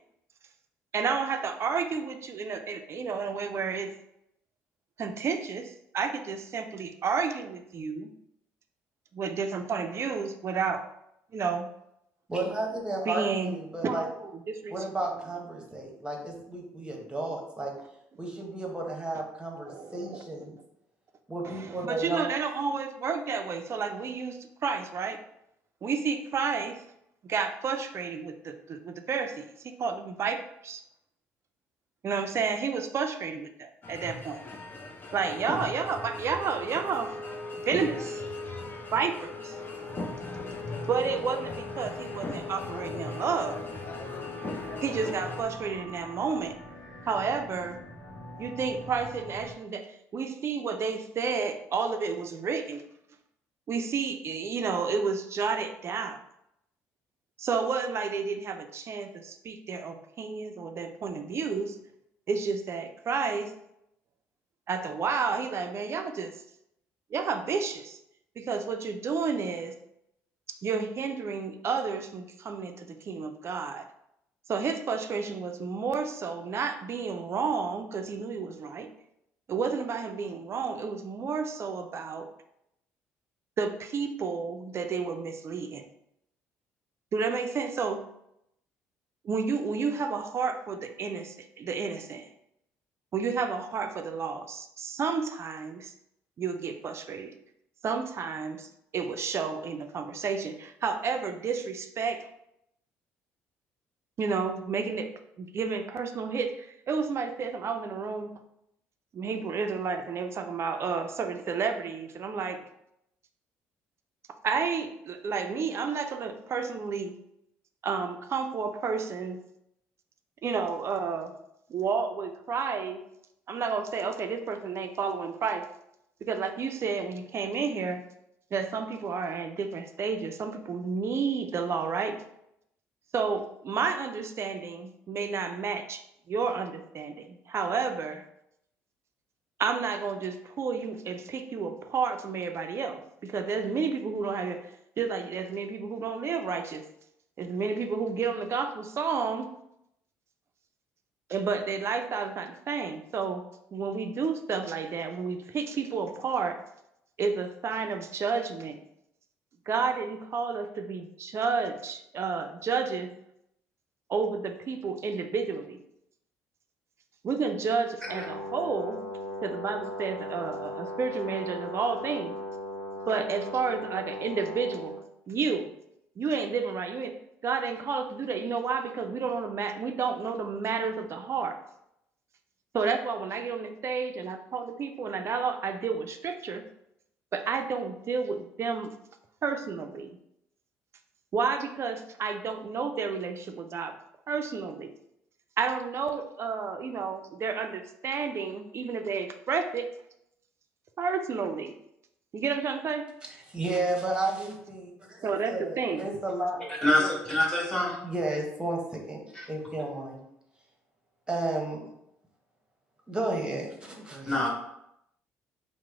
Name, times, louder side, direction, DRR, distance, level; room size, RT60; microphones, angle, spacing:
voice 1, 0.9-3.9 5.0-8.1 9.1-10.8 11.3-11.7 13.1-13.6 13.8-14.8 19.7-20.2 21.4-25.2 25.8-26.8 27.2-30.8 32.0-34.4 35.1-37.2 37.7-38.2 38.9-39.5 40.9-43.6 44.8-46.5 47.1-47.8 48.4-52.8 53.7-56.2 57.4-61.8 62.3-63.5 64.7-66.3 67.1-68.0 68.4-69.7 70.6-73.8 74.5-78.9 79.5-82.3 83.6-85.8 87.1-88.0 89.2-92.3 93.1-95.9 96.4-97.3 97.8-102.3 104.2-105.1 105.4-108.4 109.1-112.6 114.4-117.1 117.8-119.4 120.4-121.3 121.7-123.0 123.5-125.7 126.2-128.0 128.5-132.2 133.1-136.0 136.3-138.2 139.6-146.8 147.4-149.6 151.3-153.5 153.7-156.6 157.2-158.8 159.7-163.1 164.1-165.8 167.2-169.0 169.4-172.3 173.1-174.9 175.3-175.7 176.2-177.2 177.4-181.6 182.7-186.7 187.3-188.9 189.4-190.2 191.3-193.9 194.3-194.9 195.6-199.9 201.0-201.7 202.3-203.1 205.2-206.1, right 5 dB, 45° right, 7 dB, 0.4 m, -31 dB
voice 2, 12.3-14.1 14.7-17.7 18.2-20.6 21.3-22.3 203.5-207.1 208.0-210.2 211.3-211.8 213.1-214.4, right 2 dB, 15° right, 1 dB, 0.9 m, -33 dB
sound 1, 33.8-45.4, left 3 dB, 35° left, 0.5 m, -38 dB
sound 2, 39.8-49.5, equal, 75° left, 0.8 m, -45 dB
Brass instrument, 168.0-175.0, left 1 dB, 90° left, 0.5 m, -37 dB
voice 3, 206.8-208.0 209.3-209.5 214.3-214.5, left 1 dB, 10° left, -4 dB, 1.5 m, -25 dB
3.0 x 2.0 x 3.6 m, 0.79 s
hypercardioid pair, 60°, 6 cm